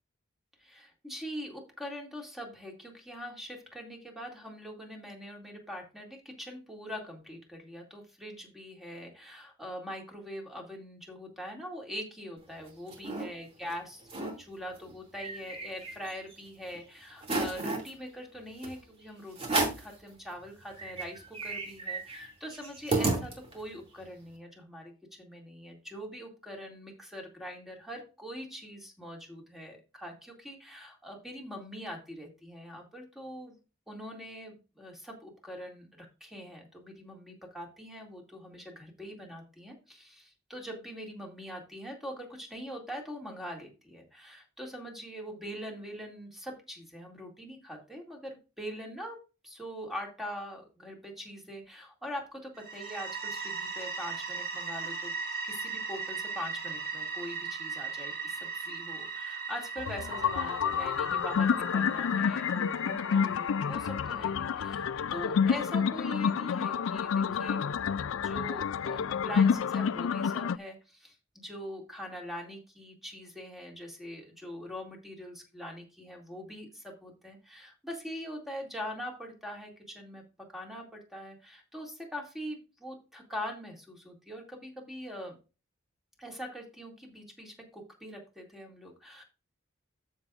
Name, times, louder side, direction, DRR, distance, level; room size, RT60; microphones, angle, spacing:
voice 1, 0.6-33.6 33.9-55.1 55.4-67.6 68.1-80.2 80.5-85.4 86.2-89.2, equal, ahead, 1 dB, 2.4 m, -43 dB
sound 1, 12.4-13.3 13.7-13.8 14.0-14.4 14.8-16.3 16.7-16.8 17.2-17.9 18.6-18.8 19.4-19.9 20.4-20.5 20.7-23.7, right 3 dB, 30° right, 2.4 m, -33 dB
sound 2, 52.5-65.3, right 5 dB, 55° right, 2.4 m, -39 dB
sound 3, 59.8-70.6, left 7 dB, 80° left, 0.4 m, -29 dB
13.5 x 6.3 x 2.5 m, 0.31 s
head